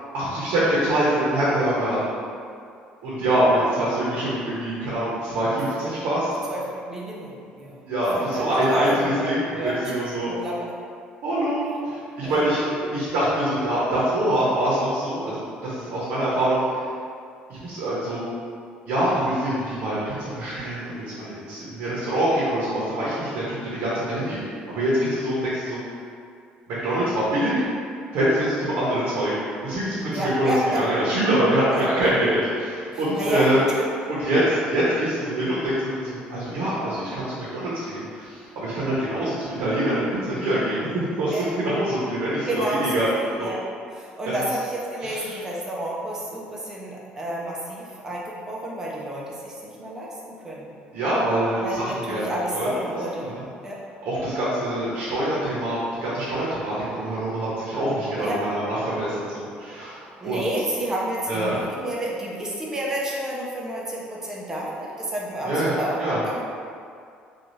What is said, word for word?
Ach, die stellen mir total viele Hardware-Sachen an. Und ja, man zahlt so irgendwie schon irgendwie, keine Ahnung, zwei fünfzig fast. zwei Fün Minimum, ja. Ja, für so ein einziges Ding und Ja, denkst dir nur so: glaube ich. „Hallo?“ Ich meine, ich ich dachte mir so da davor war's noch so, also, das ist aus meiner Erfahrung, ich musste halt so ja, die dürfen irgendwie mal Pizza bestellen und jetzt mal ins in 'n Restaurant gehen oder so was. Da war ich nicht der Typ, der die ganze Zeit dahin geht. Aber jetzt gehst du so und denkst dir so: „McDonald's war billig, Fancy ist so andere Zeug.“ Deswegen ist bin zu Ja, ja, McDonald's ja. gegangen als Schüler, weil wir hatten ja kein Geld. Und, Ja, ja. äh und jetzt jetzt gehst du so hin und denkst dir so: „Also ja, also ich kann zu McDonald's gehen, aber ich kann halt genauso zum Italiener in 'ne Pizzeria gehen.“ Ja. Kostet genauso viel, wenn nicht sogar Genauso weniger. viel, So. ja. Und was habe ich jetzt gelesen? Die Restaurantbesuche sind, äh, massiv eingebrochen, weil die Leute sich's nicht mehr leisten können. Ja, weil Weil Sachen natürlich werden alles teurer teurer wurde. Mhm. Ja. Auch das ganze Steuerthema die ganze Steuerthematik drumherum hat sich auch nicht gerade Ja. meiner nach verbessert so. Und Ne, sie haben jetzt immer noch ja. die Mehrwert die ist die Mehrwertsteuer noch für neunzehn Prozent da? Das hat mir auch Ja, so ja, ja.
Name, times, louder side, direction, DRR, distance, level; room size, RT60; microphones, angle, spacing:
voice 1, 0.1-2.0 3.0-6.3 7.9-10.3 11.2-16.9 17.6-18.2 18.9-24.4 24.7-25.8 26.7-27.5 28.1-29.3 29.6-33.6 34.1-43.1 43.4-43.5 44.2-44.6 45.0-45.4 50.9-53.5 54.0-60.5 61.3-61.6 65.4-65.7 66.0-66.2, right 1 dB, 65° right, -8 dB, 0.7 m, -24 dB
voice 2, 6.5-7.3 7.6-7.8 8.1-9.8 10.3-10.7 12.2-12.5 30.1-30.8 31.7-31.9 33.2-33.8 41.3-41.5 42.5-42.9 43.2-43.6 44.0-50.1 50.4-50.7 51.6-53.3 53.6-53.8 58.2-58.4 60.2-66.4, right 1 dB, 15° right, -4 dB, 0.4 m, -30 dB
2.6 x 2.3 x 3.0 m, 2.3 s
cardioid pair, 155°, 3 cm